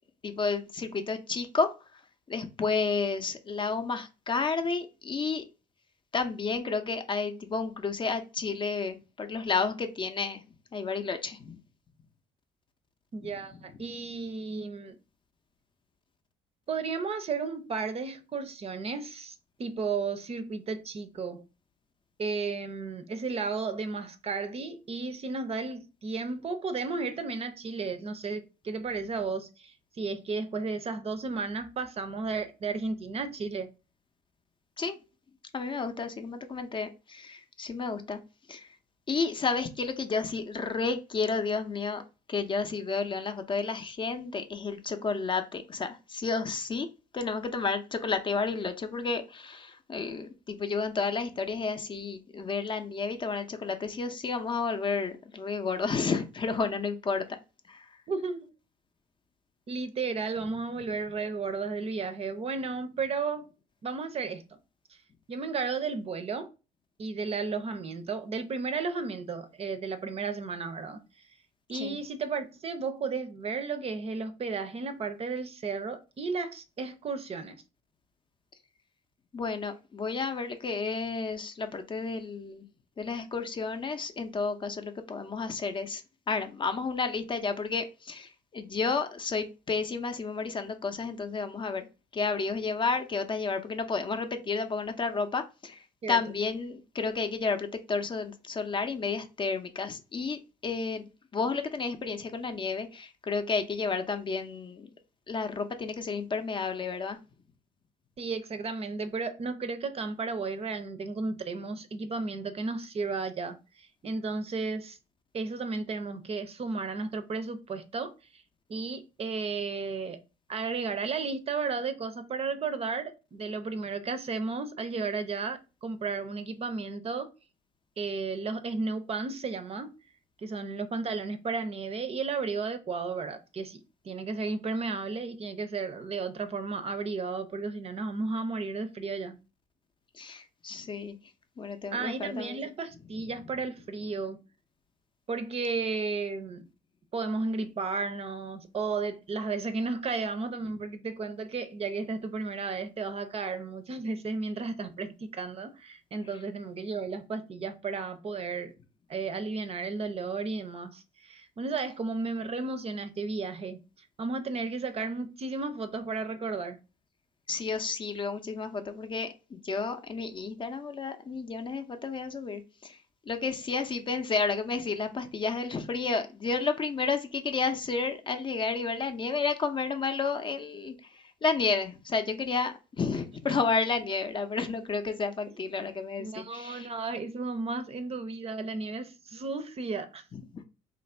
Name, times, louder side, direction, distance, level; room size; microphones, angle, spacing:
voice 1, 0.2-2.0 2.3-5.4 6.1-10.4 10.7-11.6 13.2-13.3 34.8-35.0 35.5-38.2 38.5-38.7 39.1-42.0 42.3-46.9 47.1-57.4 57.7-57.9 71.7-72.0 79.3-82.6 83.0-86.0 86.3-91.9 92.1-101.1 101.3-104.9 105.3-107.2 140.1-141.2 141.6-142.6 167.5-173.0 173.3-186.9 190.3-190.6, left 4 dB, 30° left, 0.5 m, -31 dB
voice 2, 13.1-15.0 16.7-21.4 22.2-33.7 58.1-58.5 59.7-63.5 63.8-64.4 64.9-65.0 65.3-66.5 67.0-71.0 71.7-77.6 96.0-96.2 108.2-115.0 115.3-118.4 118.7-120.2 120.5-127.3 128.0-129.9 130.4-139.4 141.9-144.4 145.3-146.7 147.1-158.7 159.1-166.8 186.2-190.2, right 4 dB, 35° right, 0.6 m, -33 dB
3.1 x 2.5 x 4.2 m
cardioid pair, 110°, 17 cm